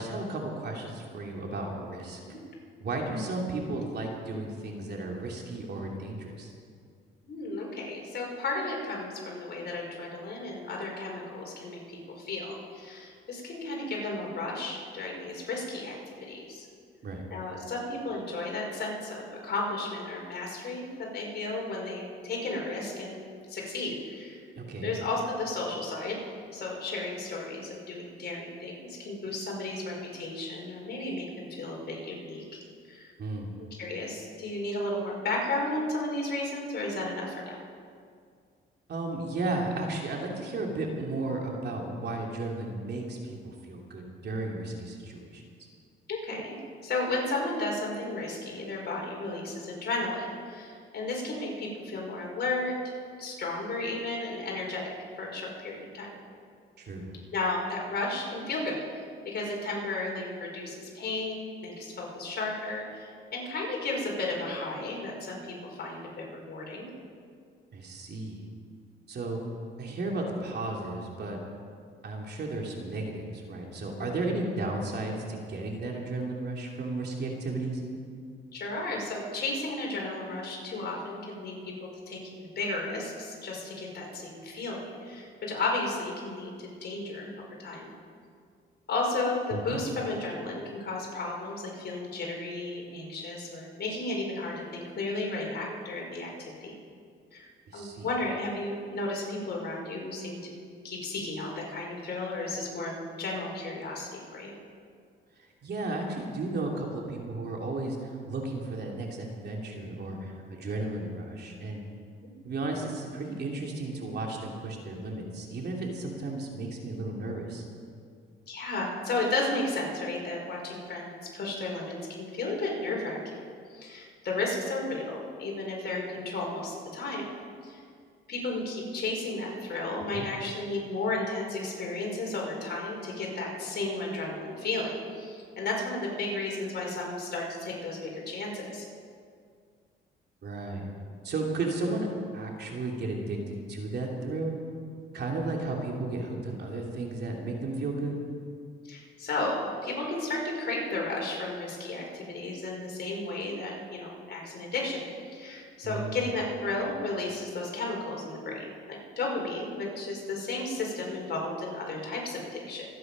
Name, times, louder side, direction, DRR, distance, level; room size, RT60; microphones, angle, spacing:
voice 1, 0.0-2.2 2.8-6.5 17.0-17.2 24.6-24.9 33.2-33.5 38.9-45.4 56.8-57.1 67.7-68.4 69.1-69.4 69.8-71.4 72.0-77.8 89.5-89.8 97.7-98.1 105.6-111.8 112.4-117.6 130.1-130.3 140.4-140.9 141.2-142.1 142.3-144.6 145.1-148.2 155.8-156.2, right 2 dB, 55° right, 0 dB, 3.0 m, -34 dB
voice 2, 7.2-15.9 16.3-16.7 17.3-23.2 23.5-24.4 24.8-26.2 26.5-32.6 32.9-33.1 33.8-37.6 46.1-46.5 46.8-56.1 57.3-66.9 74.0-74.1 78.5-87.9 88.9-96.7 97.3-100.5 100.8-104.6 118.5-127.3 127.6-127.8 128.3-138.8 148.9-155.0 155.3-162.8, left 2 dB, 55° left, -2 dB, 4.9 m, -34 dB
25.5 x 9.7 x 5.4 m, 2.2 s
cardioid pair, 90°, 20 cm